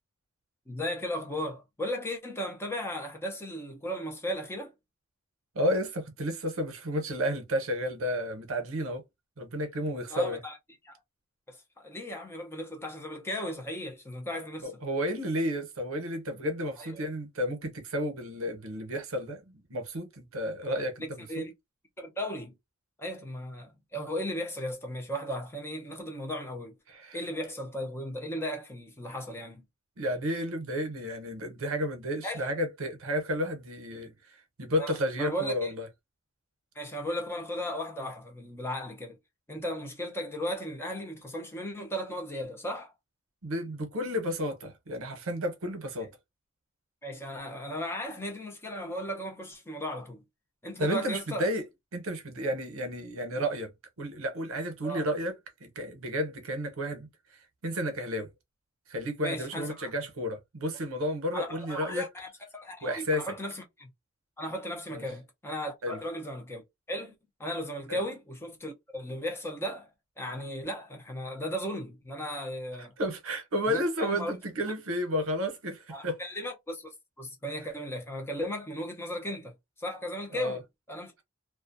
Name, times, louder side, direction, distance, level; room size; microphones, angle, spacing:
voice 1, 0.7-4.7 10.1-10.6 10.8-11.0 11.5-14.7 16.8-17.0 20.6-21.5 22.0-22.6 23.0-26.8 27.1-29.6 32.2-32.4 34.8-35.7 36.7-39.2 39.5-42.9 46.0-46.1 47.0-50.2 50.6-51.5 54.8-55.1 59.2-59.9 61.3-63.9 64.4-66.6 66.9-67.1 67.4-69.9 70.2-72.9 73.7-74.3 75.9-76.9 77.2-80.6 80.9-81.1, equal, 10° left, 0.6 m, -36 dB
voice 2, 5.5-9.0 9.4-10.4 14.6-21.4 26.9-27.2 30.0-35.9 43.4-46.1 50.8-51.7 51.9-55.4 55.6-57.1 57.6-58.3 58.9-62.0 62.8-63.3 64.9-65.0 65.8-66.0 67.9-68.0 72.8-76.2 80.3-80.6, equal, 85° right, 0.8 m, -32 dB
2.4 x 2.2 x 2.5 m
head